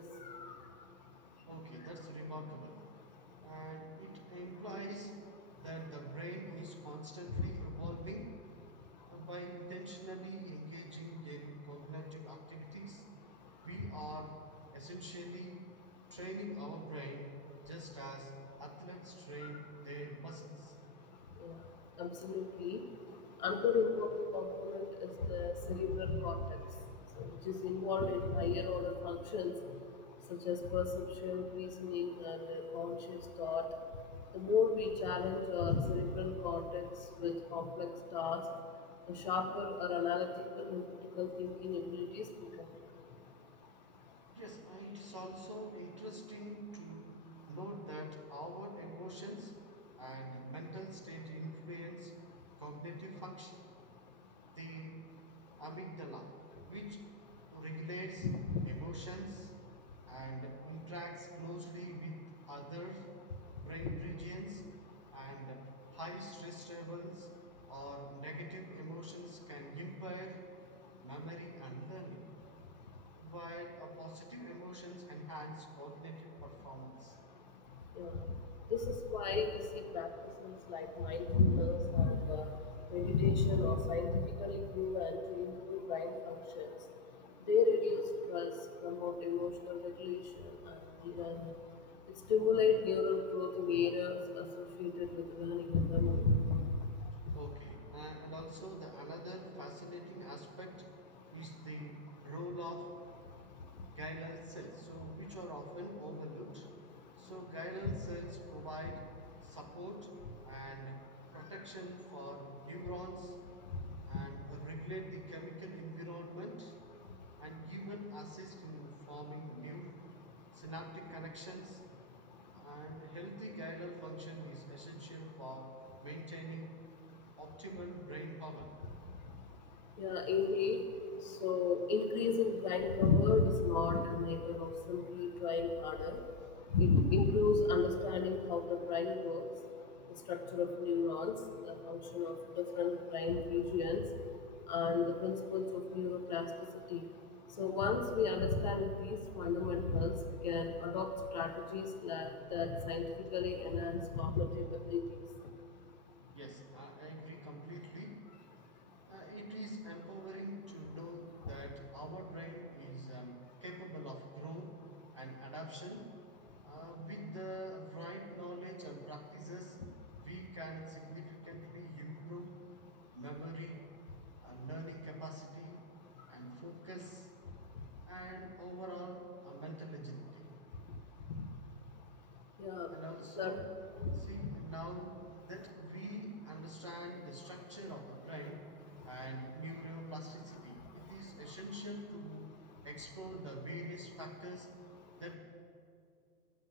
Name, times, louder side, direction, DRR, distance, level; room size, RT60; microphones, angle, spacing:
voice 1, 0.2-0.5 21.4-21.5 22.0-22.8 23.4-26.4 27.2-29.5 30.3-33.7 34.3-36.9 37.2-38.4 39.1-40.3 40.5-40.8 41.2-42.2 58.2-58.6 63.8-63.9 78.0-78.2 78.7-79.6 79.9-80.1 80.4-82.4 82.9-84.1 84.4-86.7 87.5-88.0 88.3-88.5 88.8-90.8 91.0-91.5 92.3-96.6 130.0-130.8 131.4-136.2 136.7-139.4 140.3-141.3 141.6-144.0 144.7-146.5 146.9-147.0 147.6-150.1 150.4-153.0 153.3-155.0 181.4-181.5 182.6-182.9 183.4-183.5 184.0-184.1, left 5 dB, 30° left, 6 dB, 0.8 m, -34 dB
voice 2, 1.5-2.9 3.4-5.3 5.6-8.3 9.1-13.0 13.6-14.4 14.7-15.6 16.1-17.4 17.6-20.8 44.3-49.6 50.0-52.1 52.6-53.6 54.5-55.0 55.6-57.0 57.5-58.3 58.6-59.5 60.1-63.1 63.6-64.6 65.1-67.3 67.7-70.4 71.0-72.2 73.1-77.2 97.3-100.9 101.3-102.9 103.9-106.7 107.2-109.0 109.4-110.1 110.4-111.0 111.3-113.4 114.1-116.8 117.4-119.9 120.5-121.8 122.5-125.7 126.0-126.7 127.4-128.7 156.3-158.3 159.1-164.8 165.1-166.1 166.6-169.8 170.2-172.6 173.1-173.8 174.4-175.9 176.3-177.3 178.1-180.4 182.9-183.7 184.1-185.2 185.5-188.6 189.0-192.6 192.8-194.7 195.2-195.4, right 1 dB, 20° right, 0 dB, 0.5 m, -45 dB
11.5 x 7.8 x 9.1 m, 2.4 s
hypercardioid pair, 150°, 47 cm